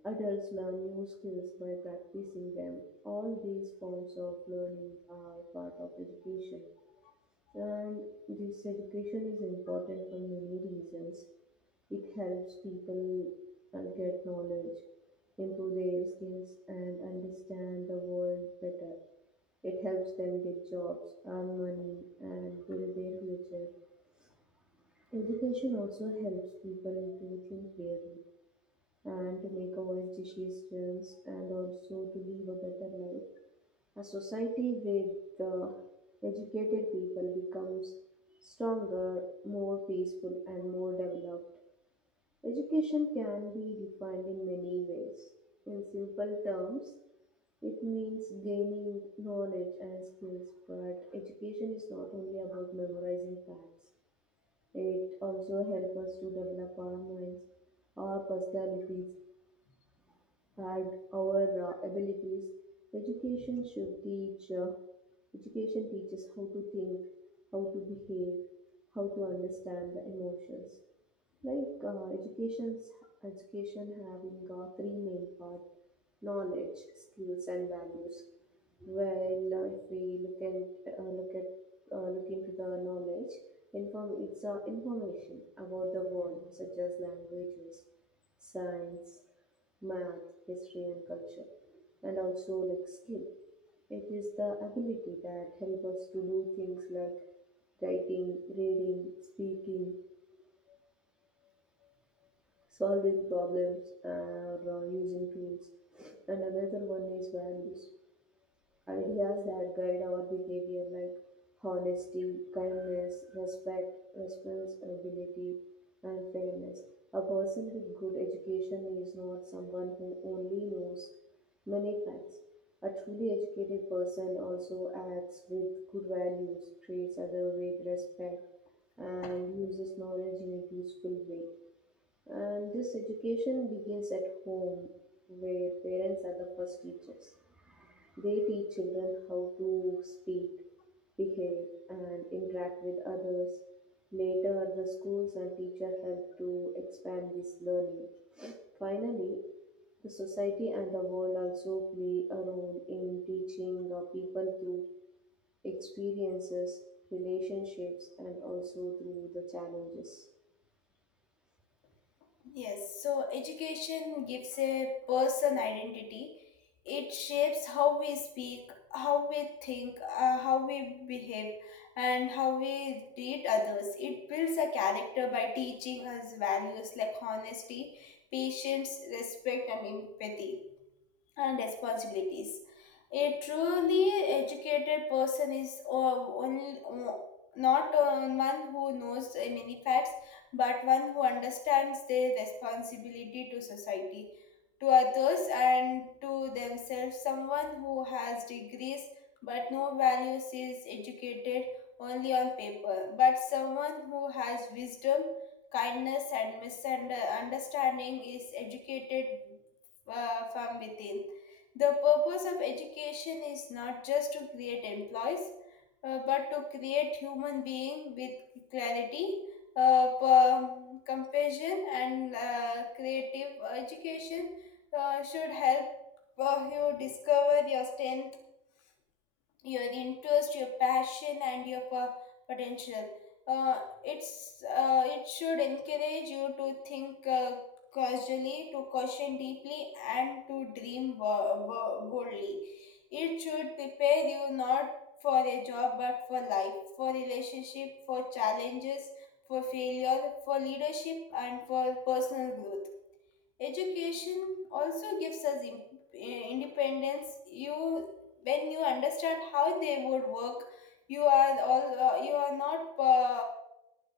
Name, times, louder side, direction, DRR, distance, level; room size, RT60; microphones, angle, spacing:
voice 1, 0.0-6.6 7.5-11.2 11.9-13.3 13.7-14.7 15.4-18.9 19.6-21.0 21.2-23.7 25.1-28.2 29.0-33.2 34.0-35.8 36.2-37.9 38.4-41.4 42.4-45.3 45.7-46.8 47.6-50.4 50.7-53.7 54.7-57.4 58.0-59.0 60.6-62.4 62.9-64.7 65.3-67.0 67.5-68.4 68.9-70.7 71.4-72.8 73.2-75.6 76.2-76.8 77.2-78.2 78.8-81.5 81.9-83.4 83.7-87.7 88.4-89.0 89.8-90.2 90.5-91.5 92.0-93.3 93.9-97.1 97.8-99.1 99.4-100.0 102.8-105.6 105.9-107.9 108.9-111.1 111.6-113.9 114.1-115.5 116.0-116.7 117.1-121.1 121.7-122.2 122.8-126.6 126.9-128.4 129.0-131.5 132.3-134.9 135.3-137.3 137.7-140.5 141.2-143.5 144.1-148.1 148.4-149.4 150.0-154.8 155.6-156.8 157.1-160.2, equal, 5° right, 2 dB, 2.6 m, -37 dB
voice 2, 162.4-166.3 166.8-168.6 168.9-180.6 181.4-182.5 182.8-187.2 187.5-194.3 194.8-199.0 199.4-201.7 202.0-205.3 205.7-209.6 210.1-215.4 216.0-218.3 218.7-219.4 219.7-224.5 224.9-225.9 226.4-228.3 229.6-232.1 232.5-233.1 233.5-237.6 237.9-244.9 245.2-249.0 249.5-252.8 253.6-255.8 256.1-258.1 258.4-263.4, left 6 dB, 50° left, 2 dB, 3.2 m, -32 dB
19.0 x 6.5 x 5.1 m, 0.86 s
hypercardioid pair, 105°, 17 cm